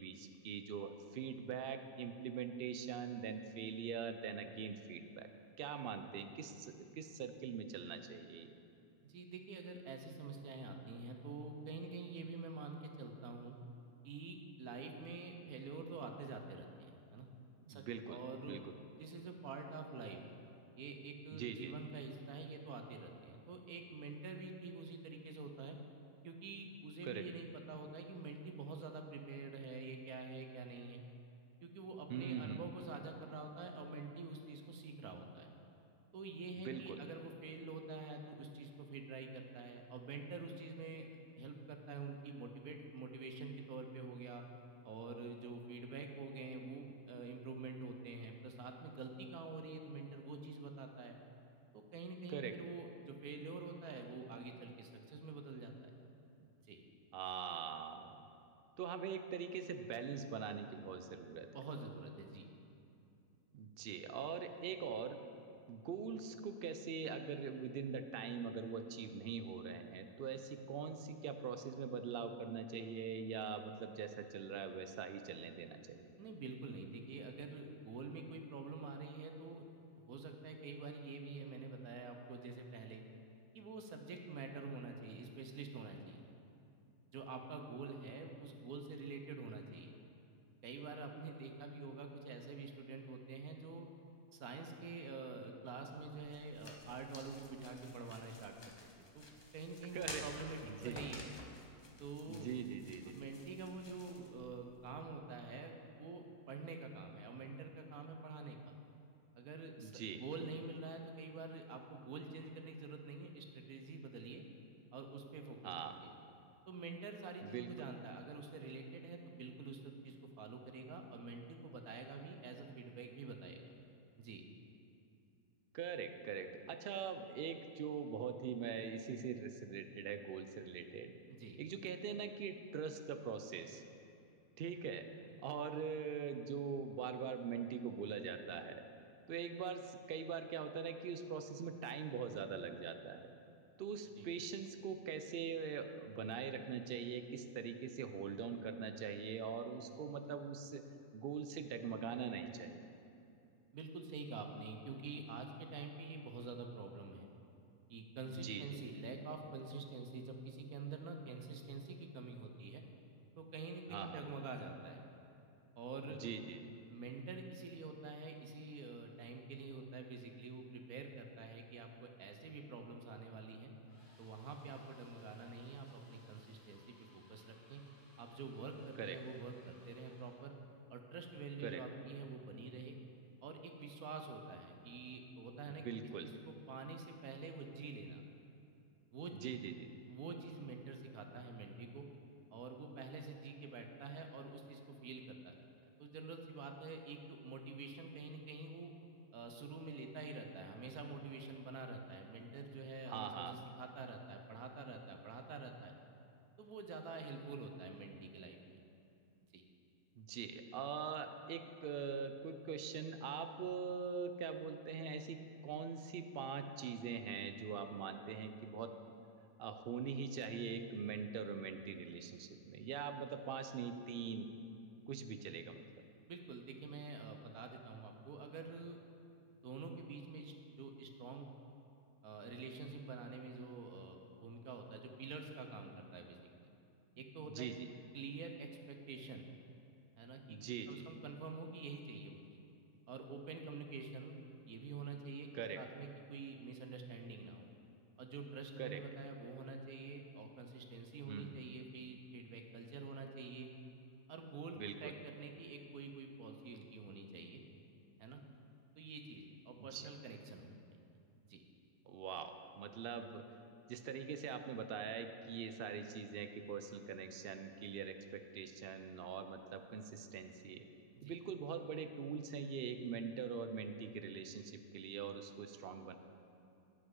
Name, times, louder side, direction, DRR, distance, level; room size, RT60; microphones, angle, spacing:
voice 1, 0.0-5.3 5.6-8.5 17.6-18.6 21.3-21.7 27.0-27.3 32.1-32.6 36.6-37.0 52.3-52.5 56.4-56.5 57.1-58.2 58.8-61.5 63.5-65.2 65.7-76.1 99.9-100.3 100.8-101.1 102.3-103.2 109.8-110.2 115.6-116.0 117.4-117.9 125.7-131.1 131.6-133.8 134.6-135.1 135.4-138.8 139.3-143.3 143.8-150.8 151.1-152.9 158.3-158.8 163.9-164.2 166.1-166.7 179.0-179.2 181.6-181.8 185.7-186.3 189.4-189.9 203.1-203.6 210.2-218.9 219.6-224.5 225.1-225.8 237.4-237.9 240.5-241.1 245.5-245.8 248.8-249.0 251.3-251.6 254.7-255.1 259.8-260.1 262.1-263.5 263.9-270.9 271.2-276.2, right 7 dB, 65° right, 8 dB, 0.5 m, -43 dB
voice 2, 9.0-13.6 14.0-17.3 17.7-18.6 19.0-20.2 20.7-25.8 26.2-31.0 31.6-35.5 36.1-44.4 44.8-51.2 51.7-55.9 56.7-56.8 61.5-62.5 76.2-79.6 80.1-83.0 83.5-86.2 87.1-89.9 90.6-93.9 94.3-98.5 99.1-99.3 99.5-101.3 102.0-102.5 103.0-108.7 109.4-114.4 114.9-115.7 116.0-116.1 116.7-123.6 124.2-124.4 131.3-131.6 144.2-144.3 153.7-157.3 157.9-162.8 163.4-165.0 165.8-166.2 166.9-173.7 174.2-177.8 178.2-180.5 180.9-183.0 183.4-185.8 186.2-188.2 189.1-189.5 190.1-192.1 192.5-195.6 196.0-198.9 199.3-205.9 206.6-208.8 209.5-209.6 226.3-229.0 229.6-231.5 232.2-236.4 237.2-237.7 238.1-239.4 240.2-240.6 240.9-242.6 243.1-244.4 244.7-247.7 248.2-253.7 254.3-257.6 258.2-258.4 259.0-260.8 261.5-261.6 271.2-271.4, right 4 dB, 85° right, 5 dB, 1.3 m, -48 dB
sound 1, 95.9-104.9, left 2 dB, 30° left, 0.5 m, -54 dB
sound 2, 173.8-180.5, left 1 dB, 55° left, 2.6 m, -67 dB
11.0 x 7.9 x 3.8 m, 2.6 s
omnidirectional pair, 1.5 m